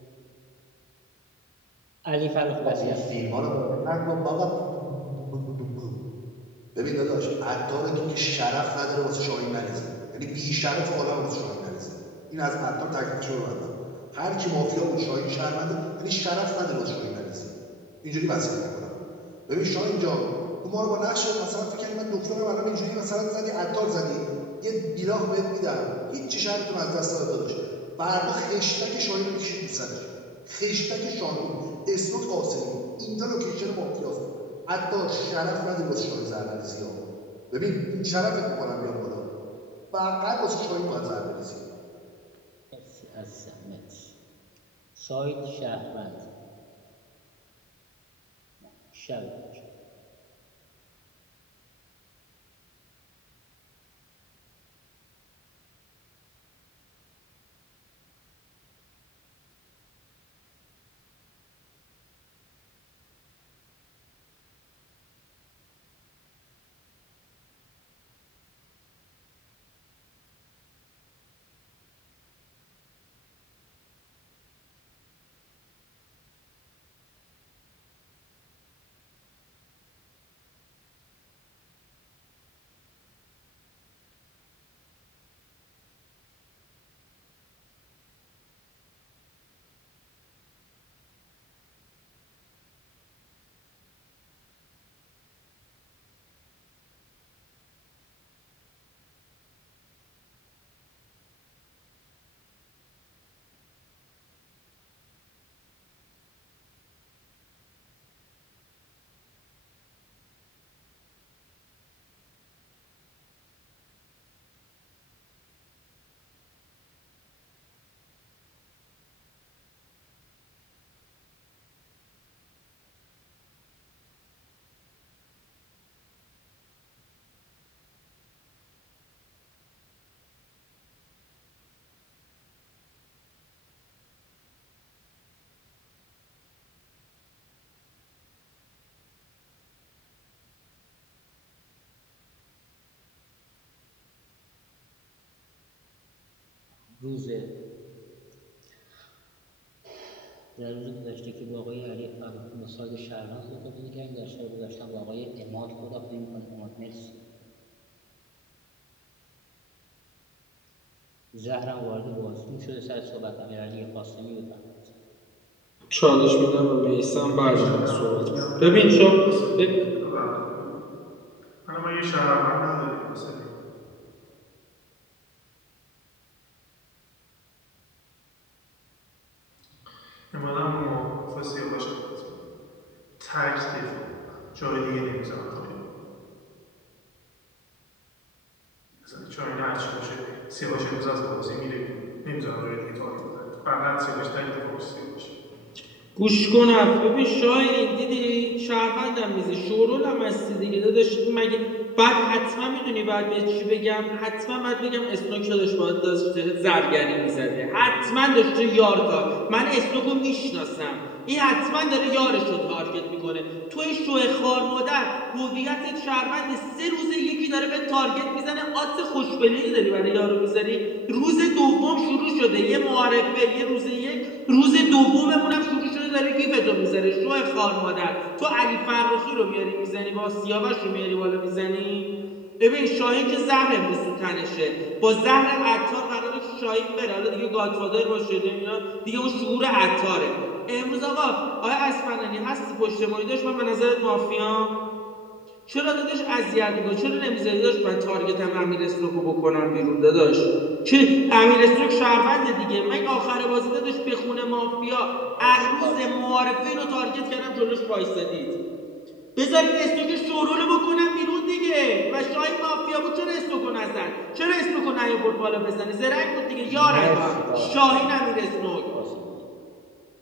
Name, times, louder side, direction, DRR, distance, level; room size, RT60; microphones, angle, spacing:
voice 1, 2.0-3.0 42.7-44.1 45.0-46.2 48.6-49.4 147.0-147.5 148.9-149.1 149.8-157.1 161.3-164.6 255.3-255.9 266.7-268.2 268.9-269.4, right 2 dB, 45° right, 4 dB, 1.3 m, -33 dB
voice 2, 2.7-6.0 6.8-11.9 12.3-13.7 14.1-17.5 18.0-18.9 19.5-20.3 20.6-24.2 24.6-27.6 28.0-30.1 30.5-31.6 31.9-34.2 34.7-37.0 37.5-39.2 39.9-41.6, right 1 dB, 25° right, -3 dB, 2.5 m, -28 dB
voice 3, 165.9-168.2 168.6-169.1 169.6-169.7 196.2-201.6 202.0-211.0 211.3-213.4 213.7-215.1 215.3-220.8 221.1-224.2 224.5-228.1 228.4-232.0 232.6-234.7 235.0-238.8 239.1-240.3 240.7-244.7 245.7-250.5 250.9-255.1 255.4-258.5 259.4-267.3 267.7-268.8, equal, 5° left, -3 dB, 2.0 m, -22 dB
voice 4, 167.4-168.9 169.2-170.3 170.6-170.7 171.7-173.5 179.9-181.0 181.3-182.4 183.2-185.8 189.0-195.3, left 1 dB, 65° left, -4 dB, 4.1 m, -29 dB
13.0 x 12.5 x 6.3 m, 2.6 s
head